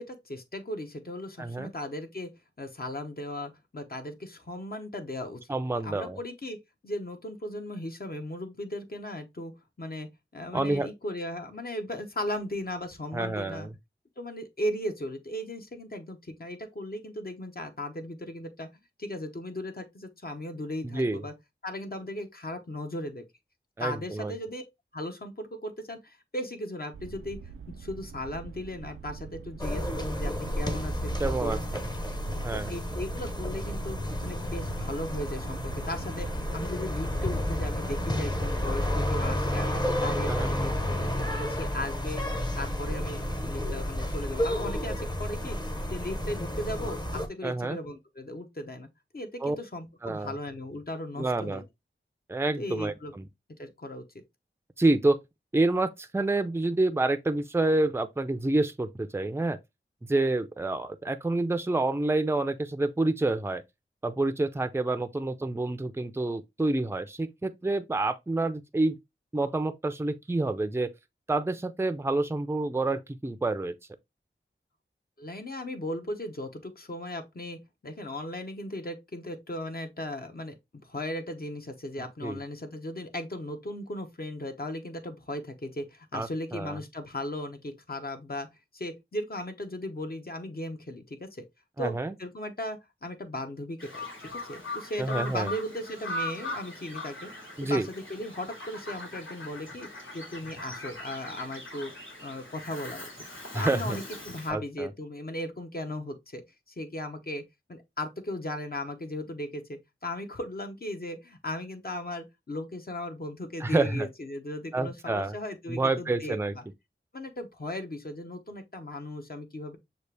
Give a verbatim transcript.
যেটা চেষ্টা করি সেটা হলো হ্যাঁ, হ্যাঁ। সবসময় তাদেরকে আ সালাম দেওয়া বা তাদেরকে সম্মানটা দেওয়া উচিত। সম্মান আমরা দেওয়া। করি কি যে নতুন প্রজন্ম হিসাবে মুরুব্বিদেরকে না একটু মানে অ্যা মানে অনীহা ই করি আ মানে বা সালাম দিই না বা হ্যাঁ, সম্মান দিই না। হ্যাঁ। একটু মানে এড়িয়ে চলি। তো এই জিনিসটা কিন্তু একদম ঠিক না। এটা করলেই কিন্তু দেখবেন যে তাদের ভিতরে কিন্তু একটা ঠিক আছে তুমি দূরে থাকতে চাচ্ছ আমিও দূরেই থাকবো জি। বা তারা কিন্তু আমাদেরকে খারাপ নজরে দেখে। তাদের একদম, সাথে একদম। যদি ভালো সম্পর্ক করতে চান বেশি কিছু না। আপনি যদি শুধু সালাম দিলেন আর তার সাথে একটু জিজ্ঞেস করলেন যে আপনি কেমন আছেন, কি কেমন আছে? করছেন? হ্যাঁ। এই এইগুলো করলেই কিন্তু মানে বেশ ভালো হয়ে যায় সম্পর্কে। তার সাথে আমি যদি লিফটে উঠে যাই, আমি দেখি যে একজন বয়স্ক কেউ আসছে, আমি একটু দাঁড়িয়ে হ্যাঁ, হ্যাঁ। থাকি লিফটে। যে সে আসবে তারপরে আমি লিফটটা মানে চলে যাবো। আবার অনেকে আছে করে কি যে লিফটে ঢুকতে যাবো, আস্তে করে হ্যাঁ, ইচ্ছা হ্যাঁ। করে বন্ধ করে দেয়, উঠতে দেয় না। তো এতে ও কিন্তু সম্পর্ক আচ্ছা। ভালো হয় না। উল্টা আরো না, নষ্ট না। হয়ে যায়। তো একদম, এইগুলো একদম। এটা করা উচিত। জি, তো এর মাঝখানে যদি আরেকটা বিষয় আপনাকে জিজ্ঞেস করতে চাই, হ্যাঁ? যে আ এখন কিন্তু আসলে অনলাইনে অনেকের সাথে পরিচয় হয় বা পরিচয় থাকে বা নতুন, নতুন বন্ধু কিন্তু তৈরি হয়। সেক্ষেত্রে আপনার এই মতামতটা আসলে কি হবে? যে তাদের সাথে ভালো সম্পর্ক গড়ার কি, কি উপায় রয়েছে? অনলাইনে আমি বলব যে যতটুক সময় আপনি দেখেন অনলাইনে কিন্তু এটা কিন্তু একটু মানে একটা মানে ভয়ের একটা জিনিস আছে যে আপনি জি। অনলাইনের সাথে যদি একদম নতুন কোনো ফ্রেন্ড হয় তাহলে কিন্তু একটা ভয় থাকে যে আসলে কি আচ্ছা। মানুষটা ভালো নাকি খারাপ বা সে যেরকম আমি একটা যদি বলি যে আমি গেম খেলি, ঠিক আছে? তো হ্যাঁ, হ্যাঁ। এরকম একটা আমি একটা বান্ধবীকে পাই, ঠিক আছে? তো সে এটা হ্যাঁ, মানে হ্যাঁ। বান্ধবী বলতে সে একটা মেয়ে, আমি চিনি তাকে। তো জি। তার সাথে খেলি। হঠাৎ করে সে আমাকে একদিন বলে কি যে, "তুমি আসো, আ আমার একটু আ কথা বলার আছে।" তো আমি না অনেক কিছু ভাবি যে আচ্ছা। তুমি মানে এরকম কেন হচ্ছে? সে কি আমাকে মানে আর তো কেউ জানে না আমাকে যেহেতু ডেকেছে। তো আমি করলাম কি যে আমি কিন্তু আমার লোকেশন আমার বন্ধুকে দিয়ে গিয়েছি যে যদি কোন আচ্ছা। সমস্যা হয় তুমি ভয় কিন্তু পেয়েছেন দেখবা। আরকি। মানে একটা ভয়ের বিষয় যে নতুন একটা মানুষ আমি কিভাবে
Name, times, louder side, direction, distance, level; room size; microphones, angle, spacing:
voice 1, 0.0-2.3 2.6-5.4 5.8-6.6 6.8-9.5 9.8-10.1 10.3-13.7 14.2-18.7 19.0-21.3 21.6-23.2 23.8-24.6 24.9-27.4 27.7-31.5 32.5-41.1 41.4-42.2 42.6-45.6 45.9-48.9 49.1-51.6 52.6-53.1 53.6-54.0 75.2-88.5 88.7-91.4 91.8-91.9 92.2-93.9 94.2-97.3 97.6-99.9 100.1-101.9 102.2-103.1 103.5-107.4 107.7-116.6 117.1-119.8, left 1 dB, 50° left, 1.0 m, -37 dB
voice 2, 1.4-1.7 5.5-6.2 10.5-10.9 13.1-13.7 20.8-21.2 23.8-24.3 31.2-31.6 32.4-32.7 40.3-40.5 47.4-47.8 49.4-49.6 50.0-50.3 51.2-51.6 52.3-53.3 54.8-55.2 55.5-59.6 60.1-63.6 64.0-69.0 69.3-70.9 71.3-73.7 82.2-82.4 86.1-86.8 91.8-92.1 95.0-95.5 97.6-97.9 103.5-104.0 104.5-104.9 113.6-114.1 114.7-115.4 115.7-116.5, right 2 dB, 10° right, 0.5 m, -28 dB
sound 1, 26.9-36.7, right 6 dB, 85° right, 0.4 m, -44 dB
sound 2, 29.6-47.3, left 1 dB, 20° left, 0.9 m, -31 dB
Bird vocalization bird call bird song, 93.8-104.5, left 2 dB, 75° left, 2.4 m, -40 dB
6.4 x 2.5 x 3.3 m
wide cardioid pair, 60°, 21 cm